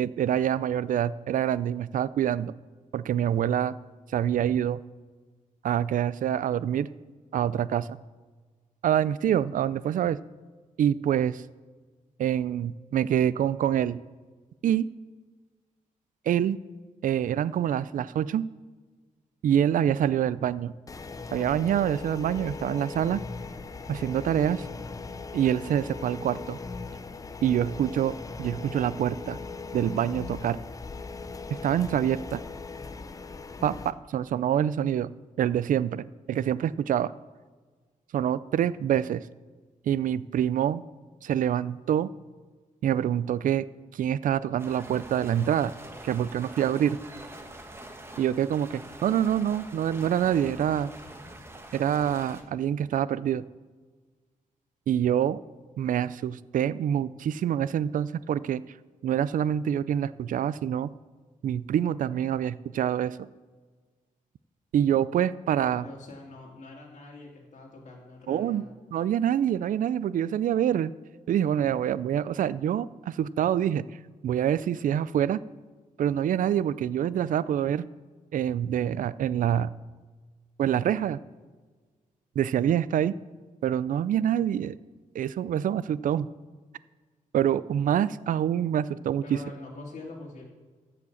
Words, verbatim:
era ya mayor de edad, era grande y me estaba cuidando porque mi abuela se había ido a quedarse a, a dormir a otra casa, a la de mis tíos, a donde fue esa vez. Y pues en- me quedé con, con él. Y él, eh, eran como las, las ocho y él había salido del baño. Se había bañado, ya se ido al baño, yo estaba en la sala haciendo tareas y él se, se fue al cuarto. Y yo escucho, yo escucho la puerta del baño tocar. Estaba entreabierta. Pa, pa, son- sonó el sonido, el de siempre, el que siempre escuchaba. Sonó tres veces y mi primo se levantó y me preguntó que quién estaba tocando la puerta de la entrada, que por qué no fui a abrir. Y yo quedé como que, no, no, no, no, no, no era nadie, era, era alguien que estaba perdido. Y yo me asusté muchísimo en ese entonces porque no era solamente yo quien la escuchaba, sino mi primo también había escuchado eso. Y yo pues Pero, o para... sea, no, no era nadie que estaba tocando en No, realidad. no había nadie, no había nadie porque yo salí a ver. Yo dije, bueno, ya voy a, voy a- o sea, yo asustado dije, voy a ver si, si es afuera, pero no había nadie porque yo desde la sala puedo ver eh, de, a- en la, pues la reja de si alguien está ahí, pero no había nadie. Eso, eso me asustó, pero más aún me asustó Pero muchísimo. bueno, no consigue lo posible.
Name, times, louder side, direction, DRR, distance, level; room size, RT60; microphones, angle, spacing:
voice 1, 0.0-2.5 2.9-3.7 4.1-4.8 5.6-6.9 7.3-7.9 8.8-10.2 10.8-11.4 12.2-14.0 14.6-14.9 16.3-16.6 17.0-18.5 19.4-20.7 21.3-23.2 23.9-24.7 25.3-26.6 27.4-29.4 29.7-30.6 31.5-32.4 33.6-35.1 35.4-37.1 38.1-39.2 39.9-40.8 41.2-42.1 42.8-43.7 43.9-45.7 46.0-47.0 48.2-50.9 51.7-53.4 54.9-55.4 55.8-58.6 59.0-60.9 61.4-63.2 64.7-65.8 68.3-68.6 68.9-70.9 71.3-73.8 74.2-75.4 76.0-77.9 78.3-79.7 80.6-81.2 82.4-83.1 83.6-84.8 85.1-86.3 87.3-89.4, right 10 dB, 75° right, 17 dB, 0.4 m, -26 dB
sound 1, 20.9-33.9, left 4 dB, 25° left, 0.5 m, -39 dB
sound 2, 44.6-52.4, right 1 dB, 15° right, 1.3 m, -44 dB
voice 2, 65.7-68.7 89.2-90.4, left 2 dB, 60° left, -2 dB, 2.1 m, -44 dB
14.5 x 5.0 x 7.0 m, 1.4 s
wide cardioid pair, 135°, 14 cm